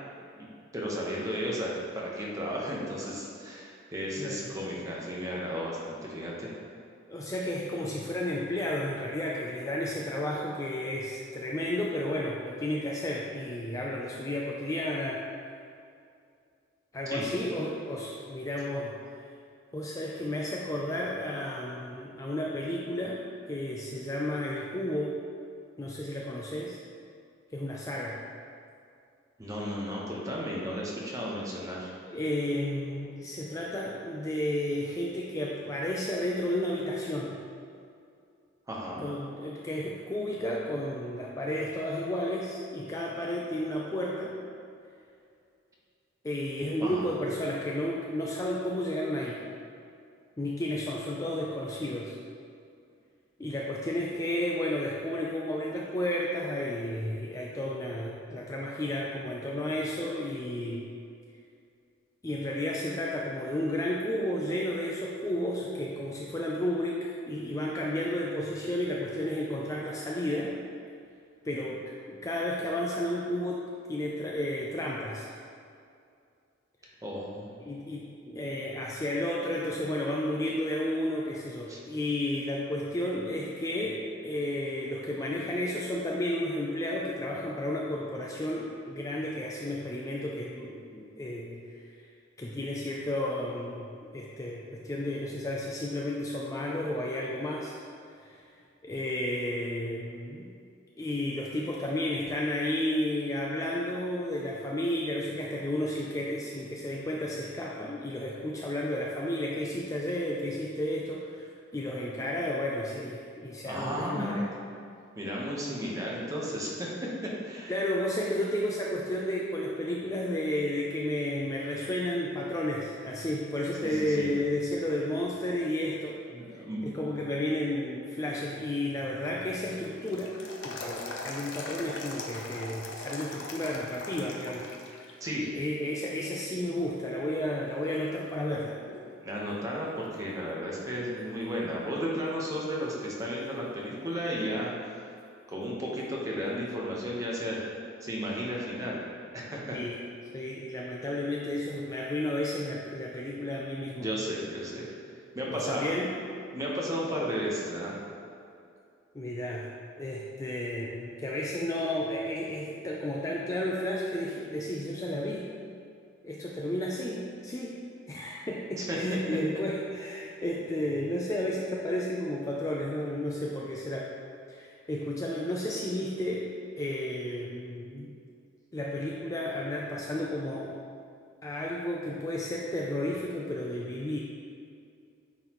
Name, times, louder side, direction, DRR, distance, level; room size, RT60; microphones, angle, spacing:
voice 1, 0.7-6.5 17.1-17.3 29.4-31.9 38.7-39.0 46.8-47.0 77.0-77.5 81.7-81.8 113.6-114.4 115.2-116.9 117.2-117.7 123.8-124.3 126.3-127.1 135.2-135.5 139.2-144.7 145.5-147.6 148.0-149.0 149.3-149.8 154.0-154.9 155.3-155.9 156.5-158.0 168.8-169.0, equal, 15° right, -4 dB, 0.9 m, -34 dB
voice 2, 4.2-4.5 7.1-15.2 16.9-19.2 19.7-23.2 23.5-25.2 25.8-26.8 27.5-28.2 32.1-37.4 39.0-44.3 46.2-49.4 50.4-52.1 53.4-60.9 62.2-70.5 71.4-71.8 72.1-73.6 73.9-75.3 77.6-91.8 92.4-97.8 98.2-98.4 98.8-100.5 101.0-114.4 117.7-126.2 126.5-130.4 130.6-134.7 135.0-135.2 135.5-138.8 149.7-150.0 150.3-154.1 155.5-156.1 159.1-159.7 160.0-165.5 166.2-167.7 168.1-174.1 174.5-176.5 176.8-178.1 178.7-180.8 181.4-184.2, left 1 dB, 15° left, -3 dB, 0.4 m, -32 dB
sound 1, 129.0-135.1 135.5-135.6 136.4-136.8 137.4-137.5 137.9-139.2 139.5-139.6 142.9-143.0 146.0-146.1, left 3 dB, 70° left, 0.6 m, -41 dB
9.0 x 3.9 x 3.0 m, 2.4 s
head